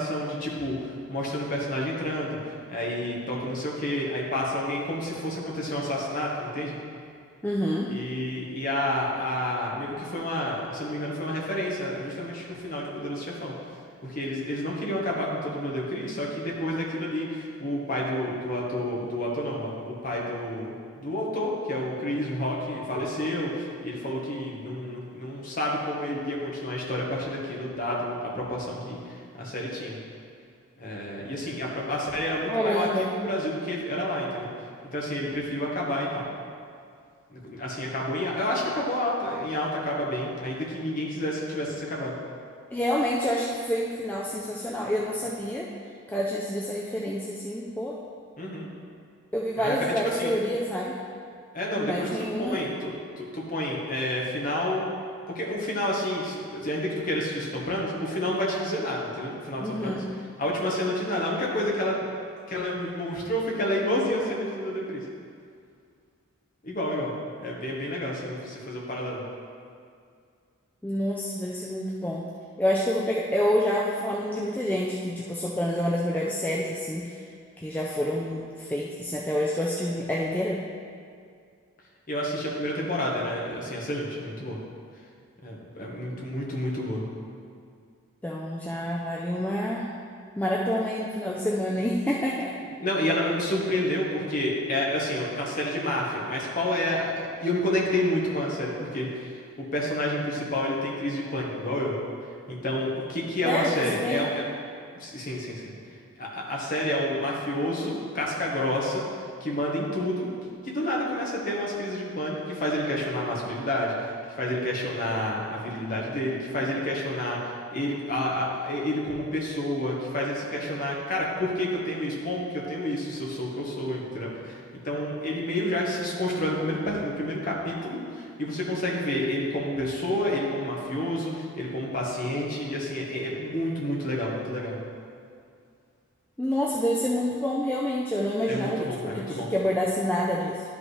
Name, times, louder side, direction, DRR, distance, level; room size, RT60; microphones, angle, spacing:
voice 1, 0.0-6.7 7.9-13.5 14.0-30.0 30.8-34.5 34.9-36.3 37.3-42.1 48.4-48.7 49.6-49.7 50.2-50.3 51.5-54.8 55.3-60.0 60.4-61.9 62.5-65.0 66.6-67.1 67.4-69.2 82.1-84.6 85.4-87.0 92.8-99.4 99.7-101.9 102.5-104.4 105.0-105.6 106.2-109.0 109.4-110.4 110.6-124.6 124.8-134.8 138.5-139.5, left 1 dB, 40° left, -3 dB, 1.3 m, -29 dB
voice 2, 7.4-7.9 32.5-33.1 42.7-45.7 46.1-48.0 49.3-51.0 51.7-52.6 59.6-60.1 70.8-72.3 72.6-77.2 77.6-80.6 88.2-89.9 90.4-92.6 103.4-104.3 136.4-138.8 139.1-140.6, equal, 5° left, -4 dB, 0.4 m, -28 dB
12.0 x 5.2 x 3.2 m, 2.2 s
head